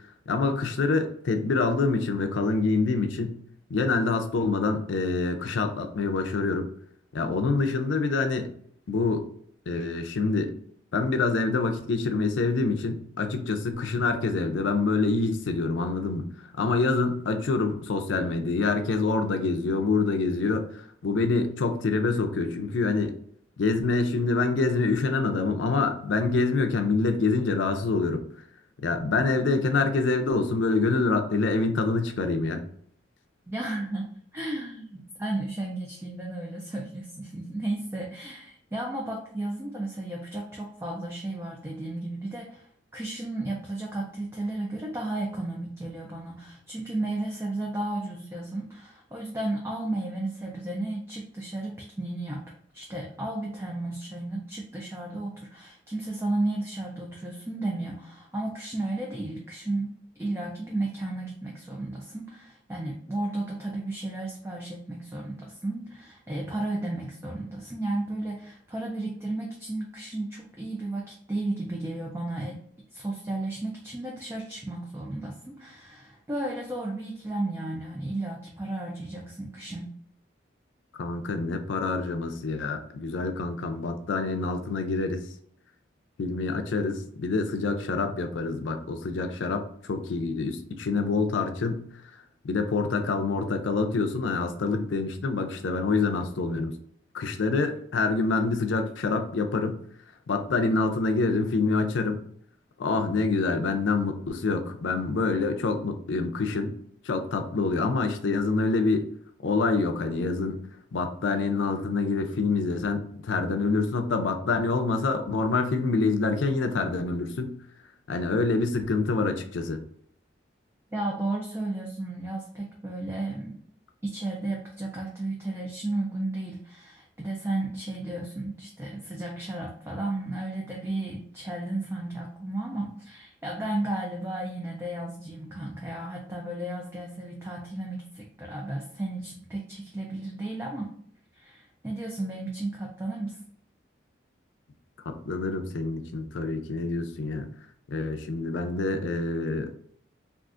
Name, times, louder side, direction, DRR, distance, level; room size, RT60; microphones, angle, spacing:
voice 1, 0.3-3.4 3.7-6.7 7.1-8.5 8.9-9.3 9.7-10.5 10.9-16.3 16.6-23.2 23.6-28.2 28.8-32.7 81.0-85.3 86.2-91.8 92.4-96.7 97.1-99.8 100.3-102.2 102.8-106.8 107.1-109.1 109.4-110.7 110.9-117.6 118.1-119.8 145.1-147.5 147.9-149.7, left 3 dB, 80° left, 6 dB, 0.4 m, -26 dB
voice 2, 33.5-52.4 52.7-72.6 72.9-79.9 120.9-123.6 124.0-140.9 141.3-143.4, right 2 dB, 15° right, -1 dB, 0.3 m, -33 dB
3.6 x 2.4 x 2.4 m, 0.63 s
head